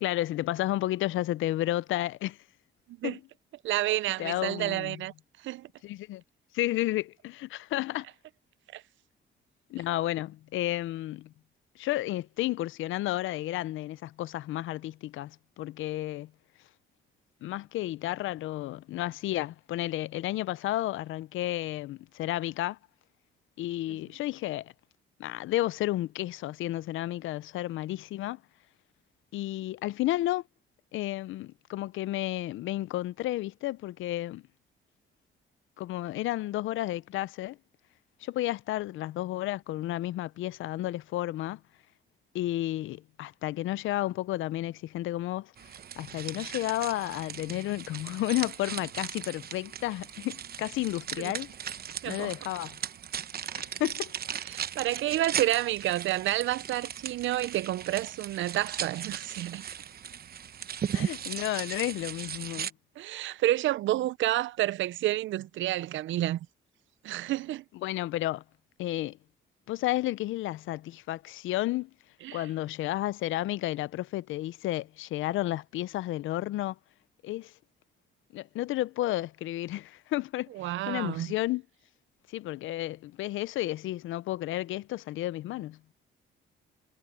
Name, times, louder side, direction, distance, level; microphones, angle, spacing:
voice 1, 0.0-2.4 3.0-3.2 4.2-5.0 5.8-6.2 6.5-8.0 9.7-11.3 11.8-16.3 17.4-22.8 23.6-24.7 25.2-28.4 29.3-30.4 30.9-34.4 35.8-37.6 38.2-41.6 42.3-45.5 46.0-51.5 52.1-52.8 53.6-54.1 60.9-62.7 67.8-68.4 68.8-69.2 69.7-71.9 72.3-76.8 77.2-77.5 78.3-81.6 82.3-85.8, left 15 dB, 80° left, 0.6 m, -32 dB
voice 2, 3.6-5.1 5.4-5.7 8.7-8.8 51.2-51.3 52.0-52.3 54.5-59.6 60.9-61.1 63.0-66.5 67.0-67.6 72.2-72.4 80.5-81.3, right 14 dB, 75° right, 0.5 m, -29 dB
sound 1, 45.6-62.7, right 8 dB, 50° right, 0.9 m, -38 dB
cardioid pair, 90°, 20 cm